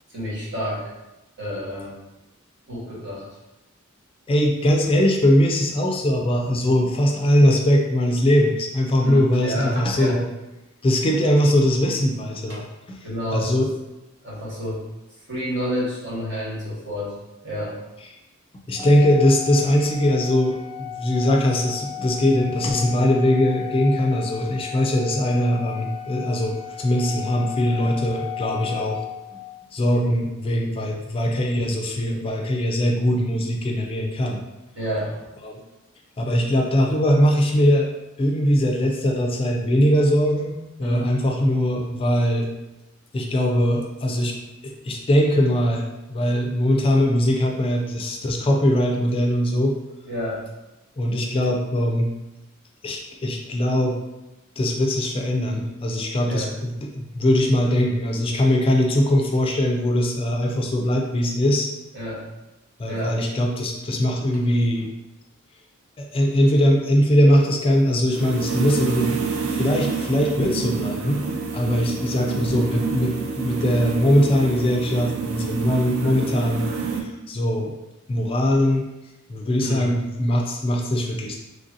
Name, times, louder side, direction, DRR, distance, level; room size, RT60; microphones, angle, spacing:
voice 1, 0.1-0.9 1.4-2.0 2.7-3.2 9.0-10.2 12.5-12.6 13.0-13.7 14.2-14.8 15.3-17.1 17.4-17.8 22.5-22.6 34.7-35.1 40.8-41.1 50.1-50.4 56.2-56.5 61.9-62.2 62.9-63.2 79.6-79.9, equal, 60° right, -8 dB, 1.5 m, -29 dB
voice 2, 4.3-10.2 10.8-13.0 13.3-13.7 18.7-29.0 29.7-34.4 35.4-35.6 36.2-37.9 38.2-42.5 43.1-44.3 44.6-49.8 51.0-52.1 52.8-54.0 54.6-61.7 62.8-64.9 66.0-69.2 69.5-71.3 71.5-77.7 78.1-78.9 79.3-81.4, equal, 25° left, 1 dB, 0.3 m, -21 dB
Organ, 18.8-29.6, left 11 dB, 5° left, 0.8 m, -35 dB
sound 1, 67.4-77.0, right 5 dB, 85° right, 0.5 m, -28 dB
3.2 x 2.5 x 2.6 m, 0.99 s
head